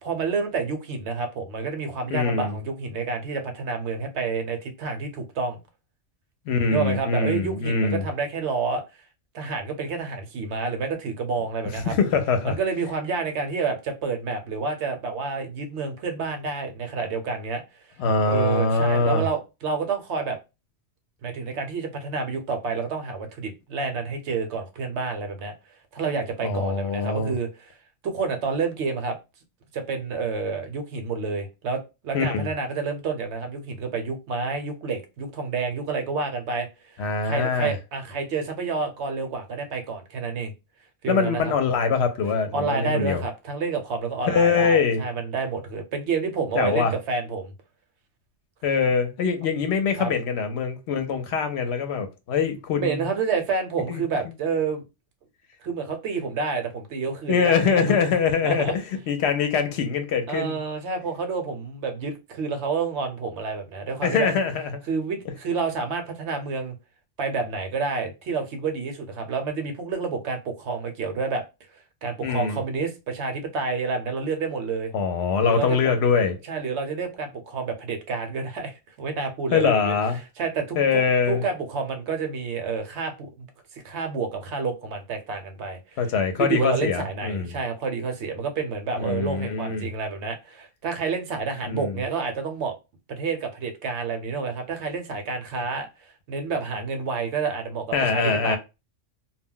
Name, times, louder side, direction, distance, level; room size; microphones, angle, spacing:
voice 1, 0.0-5.6 6.7-8.8 9.3-11.9 12.4-17.6 18.3-20.4 21.2-25.5 25.9-27.7 28.0-29.2 29.7-36.7 36.9-40.5 41.0-41.5 42.5-47.5 50.0-50.1 52.8-54.8 55.6-58.0 58.4-58.7 60.3-64.3 64.9-66.8 67.2-71.4 72.0-74.9 75.5-75.8 76.5-80.0 80.4-83.5 83.7-86.0 86.4-92.7 93.1-98.6, right 4 dB, 70° right, 0.9 m, -29 dB
voice 2, 2.1-2.5 6.5-8.0 11.7-12.5 18.0-19.2 26.4-27.3 32.1-32.5 37.0-37.7 41.1-43.2 44.3-45.0 46.5-46.9 48.6-53.0 53.9-54.0 57.3-60.5 64.0-64.8 72.2-72.6 74.9-76.3 79.5-80.2 80.8-81.4 86.0-87.5 89.0-89.9 91.7-92.0 97.9-98.6, left 5 dB, 70° left, 0.8 m, -23 dB
2.2 x 2.1 x 3.6 m
omnidirectional pair, 1.2 m